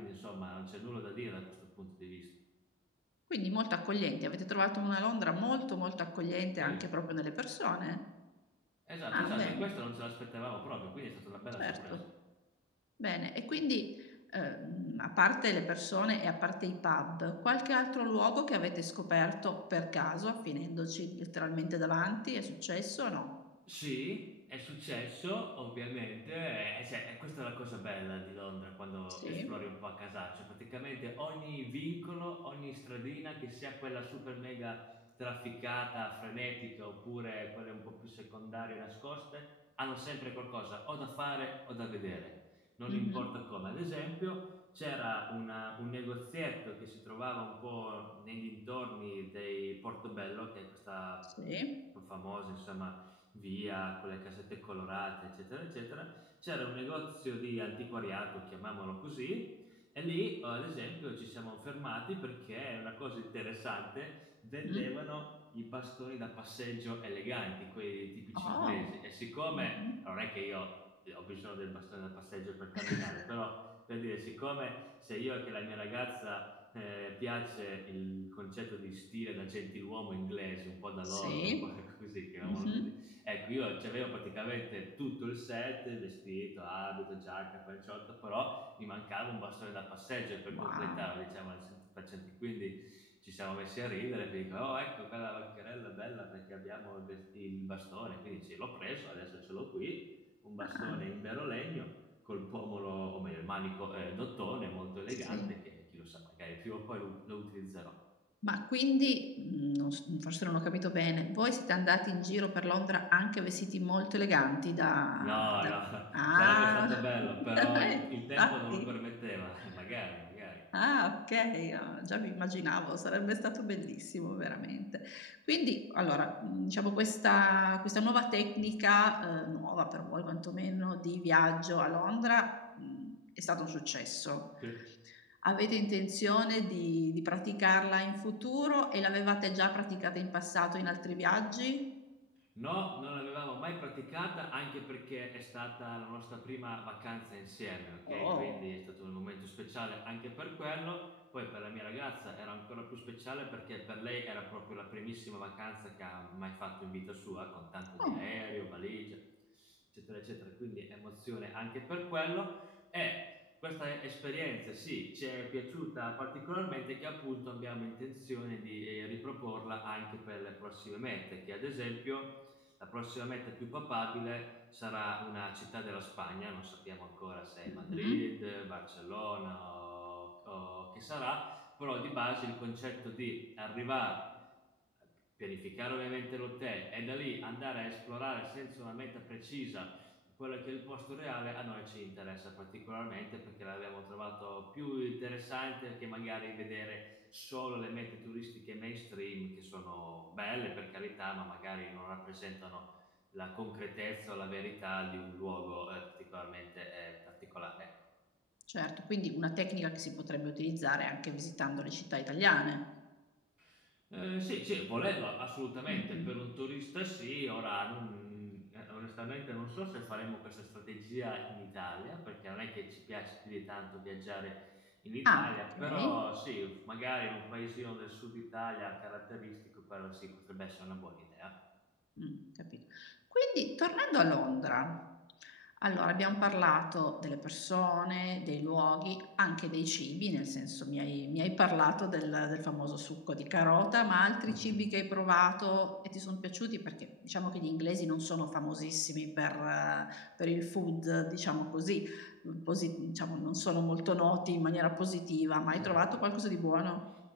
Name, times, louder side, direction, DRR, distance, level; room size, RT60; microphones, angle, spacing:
voice 1, 0.0-1.4 1.8-2.3 6.6-6.8 8.9-12.0 23.7-34.8 35.2-39.4 39.8-42.3 42.8-44.4 44.7-51.2 52.1-65.3 65.5-69.8 70.0-70.7 71.1-73.5 73.9-76.4 76.7-82.7 83.0-100.0 100.4-101.9 102.2-107.9 115.2-120.6 134.6-134.8 142.6-151.0 151.3-159.2 159.5-163.2 163.6-172.3 172.6-174.4 174.7-184.2 185.4-190.1 190.4-202.8 203.3-206.0 206.3-207.1 207.5-207.9 213.6-231.5 244.7-244.8 255.7-255.9, equal, 5° right, -4 dB, 1.0 m, -43 dB
voice 2, 3.3-8.0 9.1-9.7 11.6-12.0 13.0-13.8 14.3-23.3 29.2-29.5 42.9-43.2 51.4-51.7 64.6-64.9 68.3-68.9 69.5-69.9 72.7-73.2 81.1-81.6 82.4-82.8 90.6-91.0 100.8-101.0 105.3-105.5 108.4-115.7 116.1-117.0 117.6-118.0 118.4-118.9 120.7-132.5 132.8-134.4 135.4-141.8 148.1-148.6 158.0-158.2 177.6-178.2 208.7-212.8 215.9-216.3 225.3-225.5 225.8-226.1 232.2-232.4 232.9-234.9 235.4-257.0, left 4 dB, 70° left, 8 dB, 0.6 m, -33 dB
9.0 x 6.0 x 7.4 m, 1.1 s
head